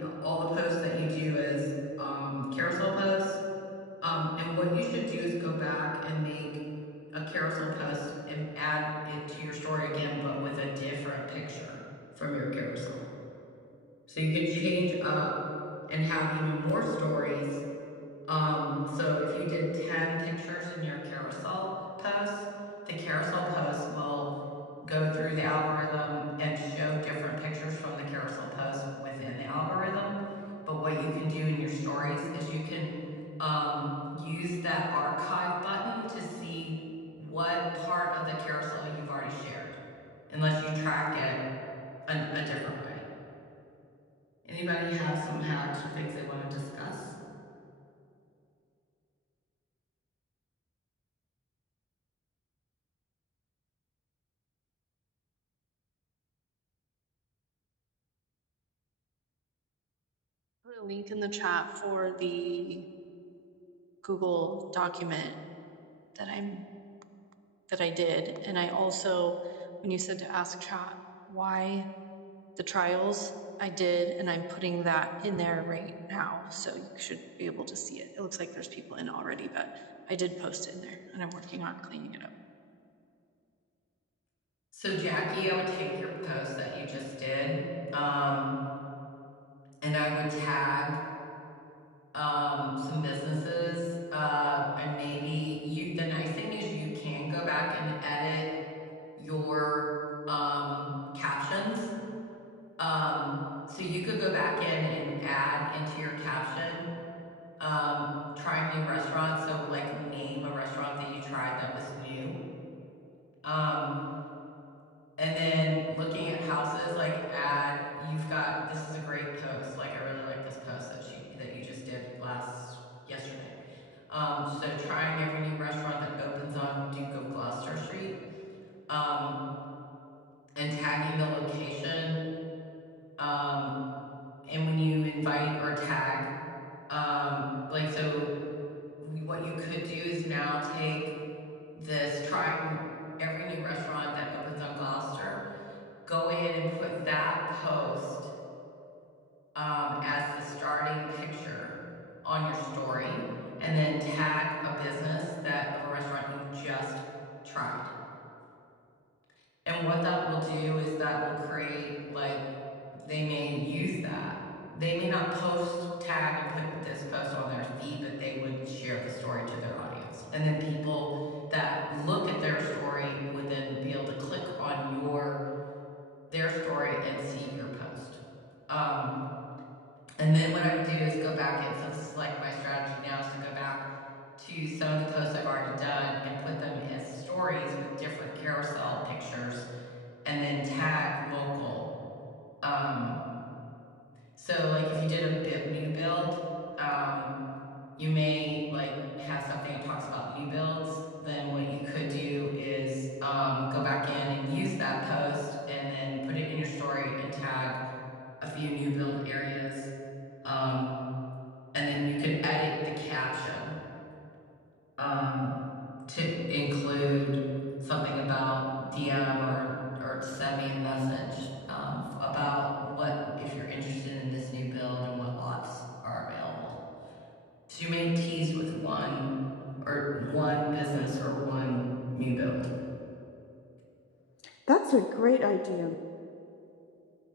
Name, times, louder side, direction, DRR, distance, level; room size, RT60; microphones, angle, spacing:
voice 1, 0.0-1.7 2.0-3.4 4.0-6.5 7.1-11.8 12.2-13.0 14.1-15.3 15.9-17.5 18.3-21.7 22.0-22.4 22.9-24.3 24.8-30.1 30.7-32.9 33.4-36.7 37.2-39.7 40.3-41.4 42.1-43.0 44.4-47.1 84.7-87.6 87.9-88.6 89.8-91.0 92.1-93.9 94.1-98.5 99.2-99.9 100.3-101.9 102.8-103.4 103.7-106.8 107.6-108.1 108.4-112.4 113.4-113.9 115.2-122.8 123.1-123.8 124.1-128.1 128.9-129.4 130.6-132.2 133.2-133.7 134.4-136.3 136.9-138.3 139.0-141.0 141.7-142.8 143.2-145.4 146.1-148.2 149.5-151.7 152.2-153.2 153.6-156.9 157.4-157.9 159.7-162.4 163.0-164.3 164.7-175.4 176.3-178.1 178.7-179.1 180.2-183.8 184.4-189.8 190.2-191.9 192.6-193.2 194.4-196.4 196.8-197.3 198.0-198.9 199.2-207.7 208.4-209.9 210.4-210.9 211.7-213.7 215.0-215.5 216.1-217.4 217.8-219.7 220.0-226.7 227.7-229.3 229.8-231.9 232.1-232.7, left 1 dB, 80° left, -2 dB, 2.5 m, -32 dB
voice 2, 60.7-62.8 64.0-65.3 66.2-66.6 67.7-69.3 69.8-71.0 71.3-71.9 72.6-73.3 73.6-79.7 80.1-82.3, right 5 dB, 85° right, 12 dB, 0.5 m, -32 dB
voice 3, 234.4-236.0, left 6 dB, 60° left, 9 dB, 0.3 m, -26 dB
16.0 x 5.7 x 4.5 m, 2.8 s
head